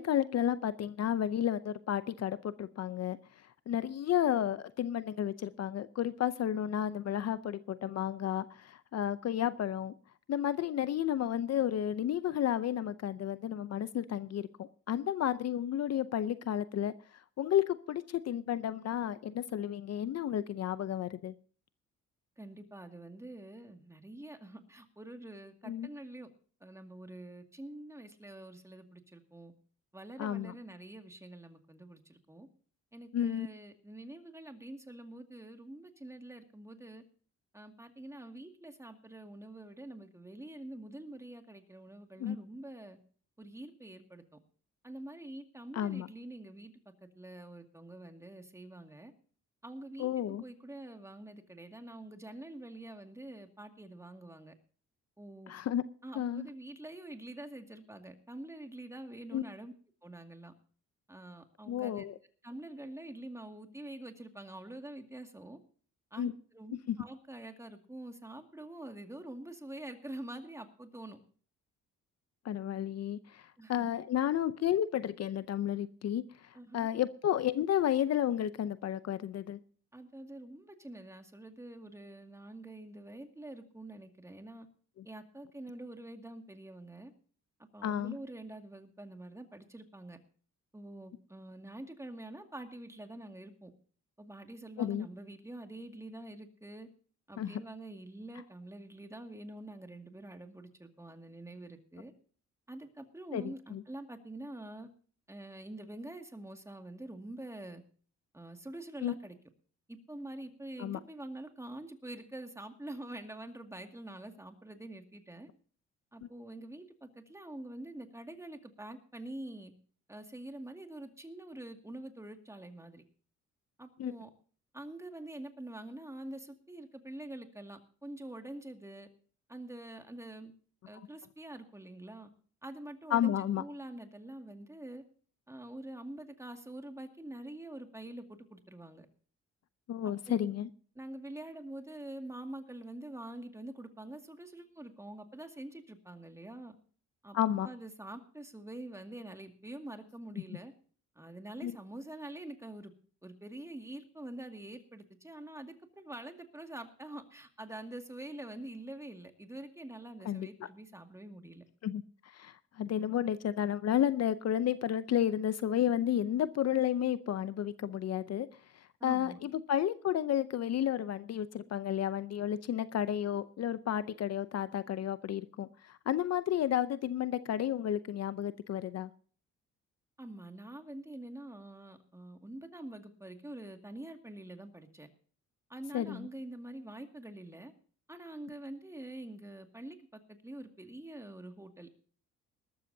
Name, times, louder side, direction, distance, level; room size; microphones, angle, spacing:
voice 1, 0.0-3.2 3.7-9.9 10.3-16.9 17.4-21.3 25.6-25.9 30.2-30.5 33.1-33.5 42.2-42.4 45.7-46.1 50.0-50.4 55.5-55.8 56.2-56.5 59.3-59.4 61.7-62.1 66.2-66.3 66.9-67.0 72.4-79.6 85.0-85.1 87.8-88.2 94.8-95.1 97.4-97.6 103.3-103.8 109.0-109.1 110.8-111.0 124.0-124.1 133.1-133.6 139.9-140.7 147.3-147.7 151.6-151.8 160.2-160.5 161.8-168.5 168.7-179.1 185.9-186.3, left 10 dB, 55° left, 0.7 m, -32 dB
voice 2, 22.4-26.3 26.6-29.5 29.9-32.5 32.9-37.0 37.5-43.0 43.4-44.4 44.8-46.7 47.0-49.1 49.6-54.5 55.2-55.5 56.0-59.7 60.0-60.5 61.1-62.1 62.4-65.6 66.1-71.2 73.6-73.9 76.5-76.9 79.9-84.7 85.0-87.1 87.7-90.2 90.7-93.7 94.2-96.9 97.3-102.1 102.7-104.9 105.3-107.8 108.3-109.4 109.9-115.5 116.1-119.7 120.1-123.0 123.8-124.3 124.7-129.1 129.5-130.5 130.9-132.3 132.6-135.0 135.5-139.1 140.0-140.6 141.0-146.8 147.2-147.4 147.6-150.7 151.2-152.9 153.2-161.6 169.0-169.5 180.2-185.1 185.7-187.7 188.1-192.0, right 1 dB, 10° right, 2.2 m, -46 dB
20.0 x 13.0 x 2.7 m
cardioid pair, 90°, 30 cm